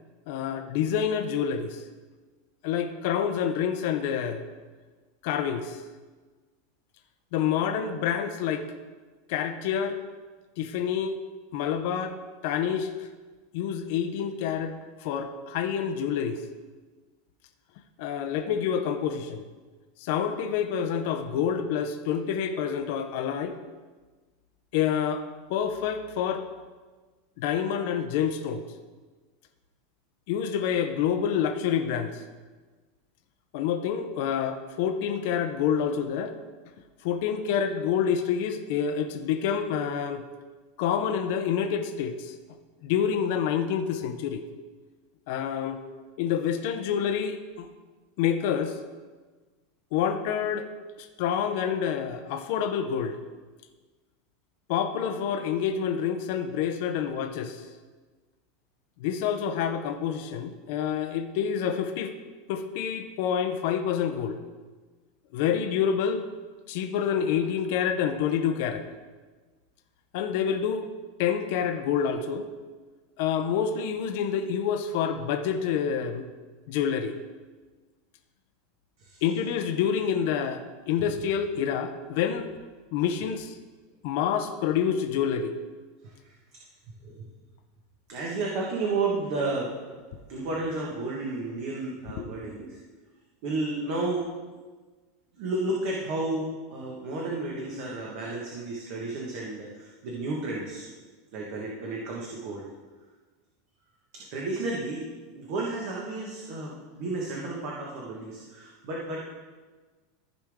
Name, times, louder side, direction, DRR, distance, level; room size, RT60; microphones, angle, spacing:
voice 1, 0.3-1.8 2.6-4.4 5.2-5.8 7.3-8.6 9.3-10.0 10.6-11.2 11.5-12.2 12.4-13.1 13.5-16.4 18.0-19.5 20.0-23.5 24.7-25.2 25.5-26.5 27.4-28.6 30.3-32.2 33.5-36.3 37.0-40.2 40.8-42.3 42.8-44.4 45.3-45.8 46.2-47.7 48.2-48.8 49.9-50.7 51.0-53.2 54.7-57.6 59.0-62.1 62.5-64.4 65.3-66.3 66.7-68.8 70.1-70.8 71.2-72.5 73.2-76.3 76.7-77.2 79.2-82.5 82.9-83.5 84.0-85.5 92.2-92.3, left 8 dB, 50° left, 5 dB, 0.7 m, -27 dB
voice 2, 86.0-86.3 87.0-87.3 88.1-92.8 93.4-94.6 95.3-100.9 101.3-102.7 104.1-109.2, right 2 dB, 50° right, -3 dB, 1.4 m, -32 dB
14.5 x 5.2 x 3.6 m, 1.3 s
supercardioid pair, 170°, 0 cm